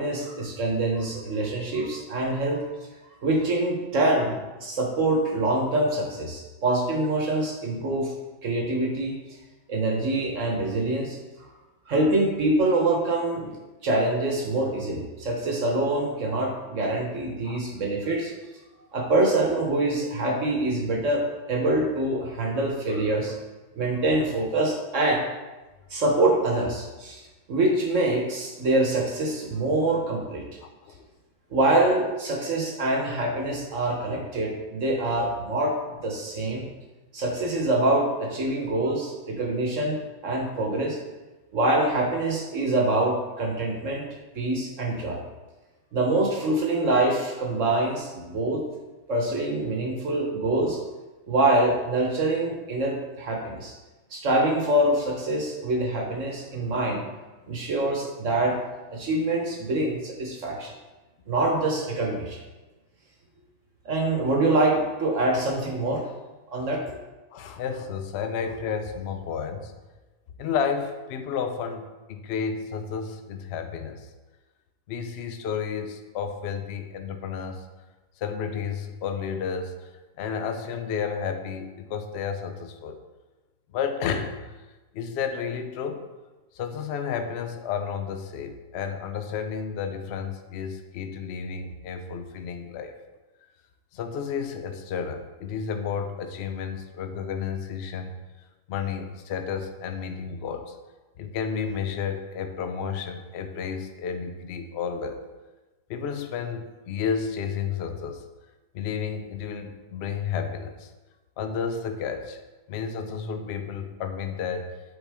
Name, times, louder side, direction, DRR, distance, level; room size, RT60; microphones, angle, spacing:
voice 1, 0.0-2.6 3.2-8.1 8.4-9.1 9.7-11.2 11.9-13.5 13.8-18.3 18.9-23.3 23.7-25.3 25.9-27.2 27.5-30.4 31.5-35.7 36.0-36.7 37.1-41.0 41.5-44.0 44.3-45.2 45.9-48.6 49.1-50.8 51.3-53.7 54.1-57.1 57.5-58.6 58.9-60.7 61.3-62.4 63.8-66.1 66.5-66.8, right 2 dB, 55° right, 0 dB, 1.1 m, -25 dB
voice 2, 30.6-31.0 67.3-69.7 70.4-74.1 74.9-77.6 78.2-83.0 83.7-84.5 84.9-86.1 86.5-92.9 93.9-98.2 98.7-100.8 101.2-105.2 105.9-108.2 108.7-110.9 111.4-112.4 112.7-114.8, left 6 dB, 85° left, 6 dB, 0.5 m, -31 dB
7.9 x 4.0 x 3.4 m, 1.2 s
omnidirectional pair, 1.8 m